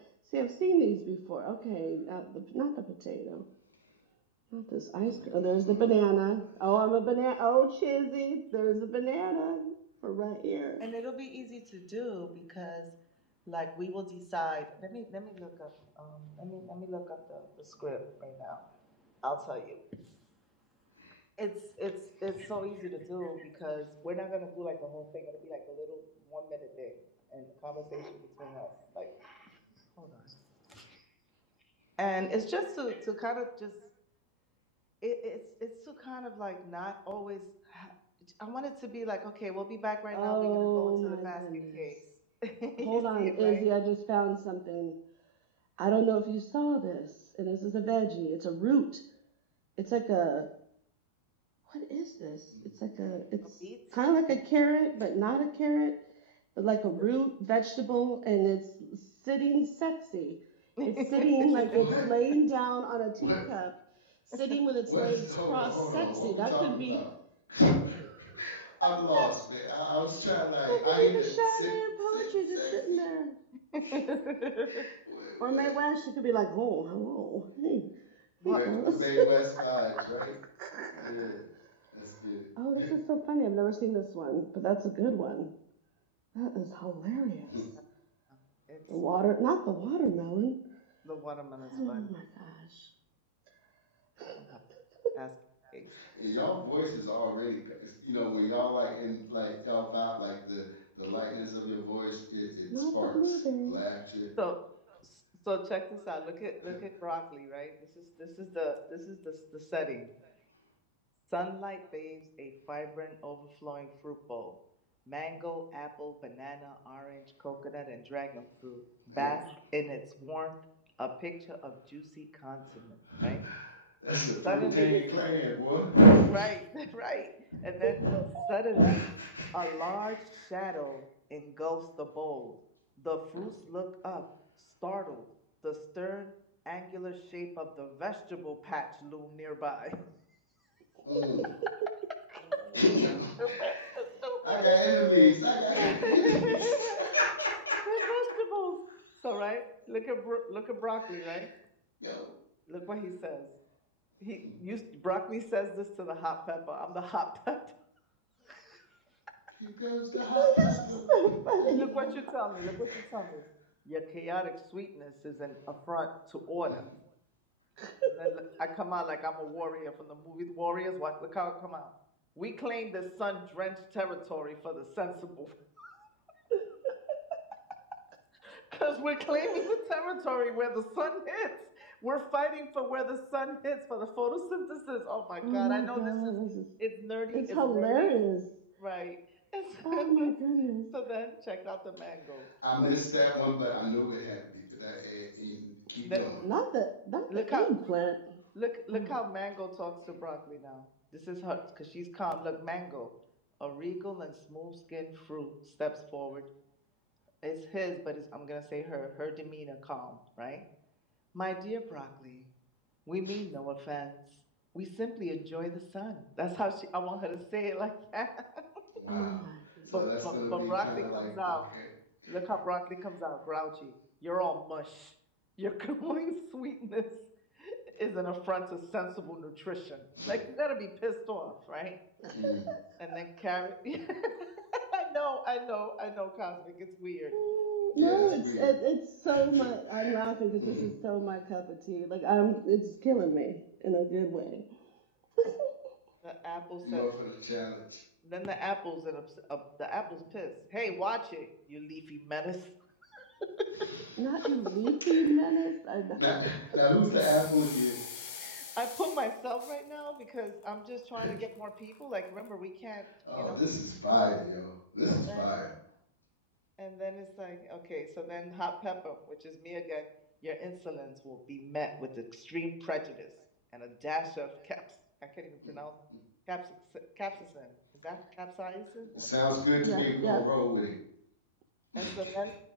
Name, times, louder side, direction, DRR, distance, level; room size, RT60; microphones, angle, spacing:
voice 1, 0.3-3.4 4.5-9.7 10.0-10.8 40.1-41.8 42.8-44.9 45.8-47.1 47.4-49.0 49.9-50.5 51.7-52.5 52.8-53.2 53.9-55.9 56.6-58.6 59.2-60.3 60.8-63.7 64.4-67.0 67.6-68.5 68.8-69.3 70.0-70.3 70.7-73.3 75.4-77.9 78.4-79.3 80.0-80.1 80.6-81.4 82.6-85.5 86.4-87.5 88.9-90.5 91.7-92.9 94.2-94.4 102.7-103.8 124.6-125.0 127.8-128.9 141.1-141.2 142.4-143.2 144.6-145.4 160.2-162.1 167.8-168.1 168.6-168.7 176.5-176.9 179.2-179.7 185.4-186.6 187.3-188.5 189.8-190.9 196.4-198.4 198.9-199.1 219.1-219.6 232.2-232.8 237.3-239.0 239.2-244.6 245.4-245.7 254.2-256.2 279.8-280.4, right 7 dB, 45° right, 5 dB, 0.6 m, -30 dB
voice 2, 5.4-5.8 21.0-21.2 52.5-52.6 61.7-62.0 63.2-63.5 64.9-67.1 67.5-68.0 68.3-71.7 72.1-73.1 73.8-74.0 74.7-75.7 78.4-78.7 78.9-80.3 81.0-81.4 81.9-82.5 82.7-82.9 87.5-87.6 95.9-104.3 106.6-106.7 119.1-119.3 122.7-122.8 123.1-123.8 124.0-126.5 128.0-128.2 128.7-129.9 141.0-141.4 142.7-143.9 144.4-148.0 152.0-152.3 154.4-154.5 159.8-161.0 161.6-162.0 162.6-163.0 192.3-196.4 213.3-213.4 219.0-219.4 219.9-221.3 221.7-221.8 222.2-222.4 230.2-230.3 232.3-232.6 237.9-238.7 239.3-240.2 240.6-240.8 246.8-248.0 254.4-254.5 255.1-255.2 256.2-258.0 261.1-261.3 263.3-265.7 275.6-275.7 279.1-280.9 281.9-282.3, left 1 dB, 85° left, -3 dB, 2.2 m, -30 dB
voice 3, 10.8-12.9 13.5-15.7 16.0-18.6 19.2-19.8 21.4-21.9 22.2-26.0 26.3-26.9 27.3-29.6 30.0-30.3 30.7-31.0 32.0-33.7 35.0-37.9 38.4-42.0 42.4-43.6 53.6-53.8 60.8-61.8 64.3-64.6 73.7-74.9 78.4-78.6 88.7-88.8 91.0-92.0 94.3-94.6 95.1-95.3 95.7-95.8 104.4-104.5 105.0-105.2 105.5-110.1 111.3-114.5 115.1-120.5 121.0-123.0 123.2-123.4 124.4-125.0 126.0-128.0 128.5-129.0 129.5-131.0 131.3-132.5 133.0-134.2 134.8-135.2 135.6-136.3 136.6-140.0 141.4-141.6 142.3-142.6 143.4-144.6 145.7-147.1 147.8-148.8 149.2-151.5 152.7-153.5 154.2-157.6 158.4-158.8 161.8-163.5 163.8-166.8 168.1-171.9 172.4-176.1 178.4-181.5 181.8-186.4 186.8-188.2 188.8-189.2 189.5-190.3 190.9-192.5 192.8-192.9 196.0-196.2 197.3-197.7 198.5-200.9 201.1-203.1 203.6-206.4 207.4-210.6 211.3-212.5 213.1-214.2 214.7-218.3 218.5-218.8 219.9-221.6 222.3-223.9 224.2-225.1 225.6-227.0 227.6-231.9 233.0-237.3 246.2-247.0 248.2-249.2 249.5-252.7 253.1-253.9 254.4-254.9 258.4-263.0 263.3-263.5 265.0-265.5 266.8-270.1 270.4-273.3 273.7-274.8 275.2-275.9 276.5-276.6 277.2-277.7 278.0-279.3 282.0-282.5, equal, ahead, 1 dB, 1.3 m, -37 dB
sound 1, 257.2-262.5, left 7 dB, 50° left, 1.1 m, -44 dB
12.5 x 5.0 x 2.5 m, 0.66 s
figure-of-eight pair, 90°, 0 cm